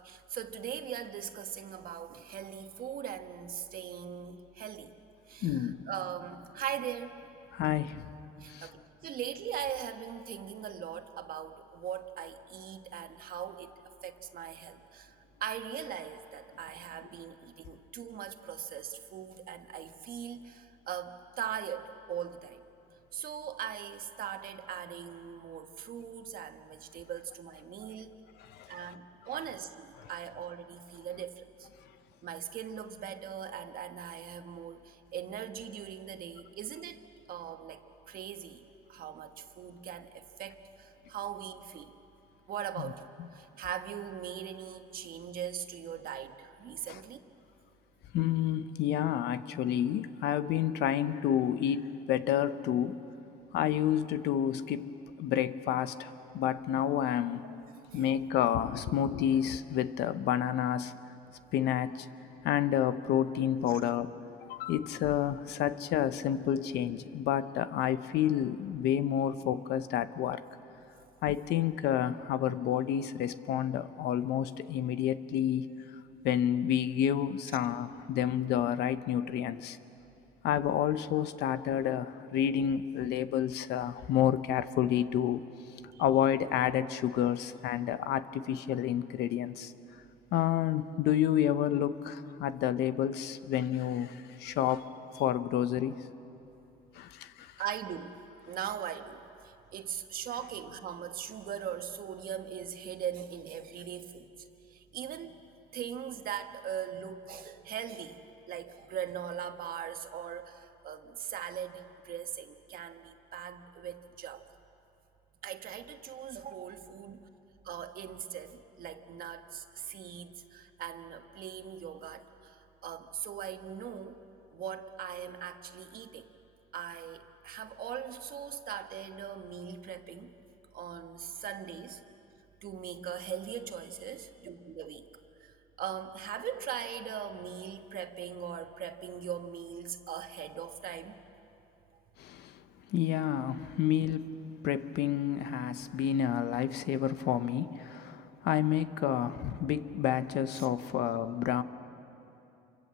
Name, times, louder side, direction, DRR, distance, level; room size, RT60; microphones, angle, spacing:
voice 1, 0.0-4.9 5.3-7.2 8.4-13.7 14.0-15.1 15.4-22.6 23.1-28.2 28.7-31.7 32.2-37.0 37.3-38.6 38.9-41.9 42.5-43.0 43.3-47.2 57.4-57.6 57.9-58.1 63.7-63.8 85.9-86.0 97.6-105.4 105.7-108.2 108.5-114.4 115.4-117.2 117.6-124.2 124.5-126.3 126.7-130.3 130.7-132.0 132.6-135.1 135.4-141.2 150.6-150.7, right 9 dB, 60° right, 7 dB, 1.4 m, -40 dB
voice 2, 5.4-5.8 7.5-8.1 8.5-8.7 28.4-28.7 42.8-42.9 43.2-43.3 46.9-47.0 48.1-53.0 53.5-54.9 55.2-57.4 57.9-60.9 61.5-62.1 62.4-64.1 64.4-70.4 71.2-75.7 76.2-79.8 80.4-85.4 86.0-89.7 90.3-94.8 95.1-96.0 96.9-97.5 142.2-142.6 142.9-144.3 144.6-151.6, left 10 dB, 80° left, 12 dB, 0.9 m, -30 dB
28.0 x 25.0 x 7.5 m, 2.9 s
cardioid pair, 110°, 17 cm